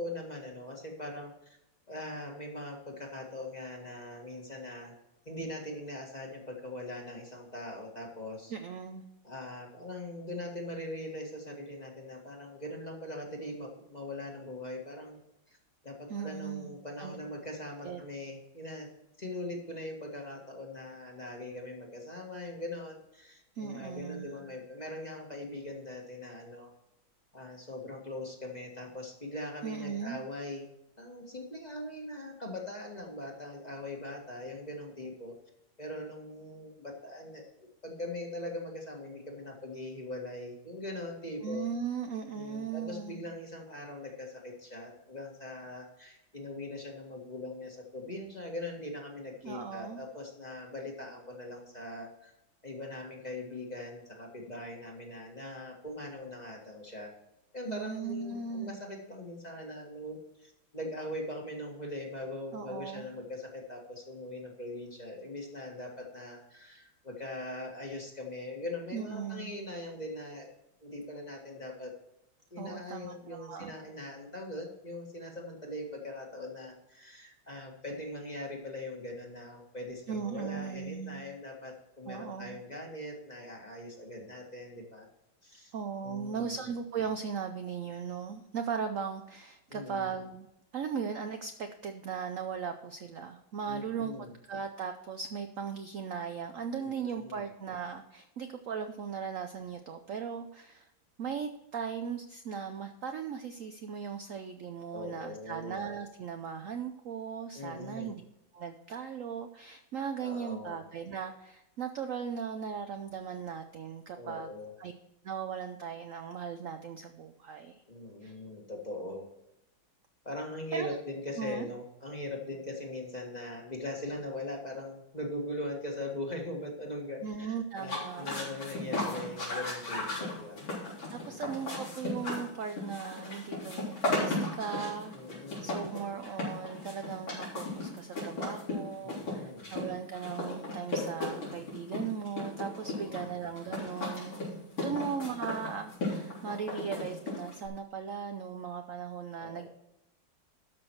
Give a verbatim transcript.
Oo naman ano, kasi parang, ah, may mga pagkakataon nga na minsan na hindi natin inaasahan yung pagkawala ng isang tao tapos, Mm. ah, parang dun natin mare-realize sa sarili natin na parang ganun lang pala kadali ma mawala ng buhay. Parang dapat pala Mm, nung panahon na magkasama bakit? kami ina sinulit ko na yung pagkakataon na lagi kaming magkasama yung gano'n. Yung mga gano'n, Mm. 'di ba, may meron nga akong kaibigan dati na ano, ah, sobrang close kami tapos bigla kaming Mm. nag-away. Ang simpleng away na kabataan lang, bata away bata, yung gano'ng tipo. Pero nung bataan na 'pag kami talagang magkasama hindi kami nakapaghihiwalay, yung gano'n tipo. Hmm, Hmm, tapos mm. biglang isang araw nagkasakit siya hanggang sa inuwi na siya ng magulang niya sa probinsya, gano'n, hindi na kami nagkita. Oo. Tapos nabalitaan ko na lang sa iba naming kaibigan, sa kapitbahay namin na na pumanaw na nga daw siya. Yun parang Hmm. masakit lang din sa'kin na nung nag-away pa kami nung huli bago bago siya Oo. na magkasakit tapos umuwi ng probinsya imbes na dapat na magkaayos kami, gano'n. May mga Mm. panghihinayang din na hindi pala natin dapat Oo, ina tama, yung yung tama. sina ina tawag dun, yung sinasamantala yung pagkakataon na, ah, puwedeng mangyari pala yung gano'n na puwede silang mawala Mm. anytime. Dapat kung meron Oo. tayong galit naiaayos agad natin, 'di ba? Oh, nagustuhan ko Mm. po yung sinabi ninyo 'no, na para bang kapag Mm. alam mo yun, unexpected na nawala po sila, malulungkot Mm. ka tapos may panghihinayang. Andun din yung Mm. part na hindi ko po alam kung naranasan niyo 'to, pero may times na ma parang masisisi mo yung sarili mo na, "Sana Oo. sinamahan ko, sana hindi Mm. nagtalo." Mga ganyang Oo. bagay na natural na nararamdaman natin kapag Oo. may nawawalan tayo ng mahal natin sa buhay. Mm, totoo. Parang ang Pero hirap din kasi hmm? 'no, ang hirap din kasi minsan na bigla silang nawala parang naguguluhan ka sa buhay mo ba't anong ga Mm, ah, tama. ano na naman nangyari, gano'ng tipo, 'di ba? Tapos andun pa po yung part na yung tipong busy ka, so Mm. more on talagang naka-focus ka sa trabaho, Mm. nawalan ka ng time sa kaibigan mo, tapos bigla nalang gano'n. Dun mo ma mare-realize na sana pala nung mga panahon na nag Oo.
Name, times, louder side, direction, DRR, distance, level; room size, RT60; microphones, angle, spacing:
voice 1, 0.0-1.6 1.9-4.9 5.3-8.5 9.2-15.2 15.8-18.9 19.2-26.7 27.3-30.7 31.0-35.3 35.8-41.6 42.3-52.3 52.6-57.1 57.5-70.5 70.8-71.9 72.5-85.1 85.4-85.7 86.0-86.5 89.7-90.1 93.6-94.3 96.8-97.5 104.9-105.8 107.5-108.1 110.2-110.8 114.2-114.7 117.9-119.3 120.2-130.6 131.2-131.5 135.1-135.7 139.0-139.7 142.8-143.4 144.8-145.0 149.4-149.7, left 1 dB, 20° left, 0 dB, 1.7 m, -41 dB
voice 2, 8.5-9.0 16.1-16.7 17.0-17.2 17.8-18.0 23.6-24.4 29.6-30.2 41.4-43.2 49.4-50.0 57.7-58.8 62.5-63.1 68.9-69.6 72.6-73.7 80.1-81.2 82.1-82.6 85.7-90.5 90.7-100.9 101.2-108.2 108.5-114.5 114.8-114.9 115.2-117.8 118.2-118.4 120.7-121.0 121.4-121.7 127.2-128.4 131.1-144.4 144.8-149.7, right 6 dB, 70° right, 7 dB, 0.7 m, -38 dB
sound 1, 127.8-147.7, left 2 dB, 80° left, 4.8 m, -36 dB
12.5 x 6.1 x 4.6 m, 0.89 s
omnidirectional pair, 2.2 m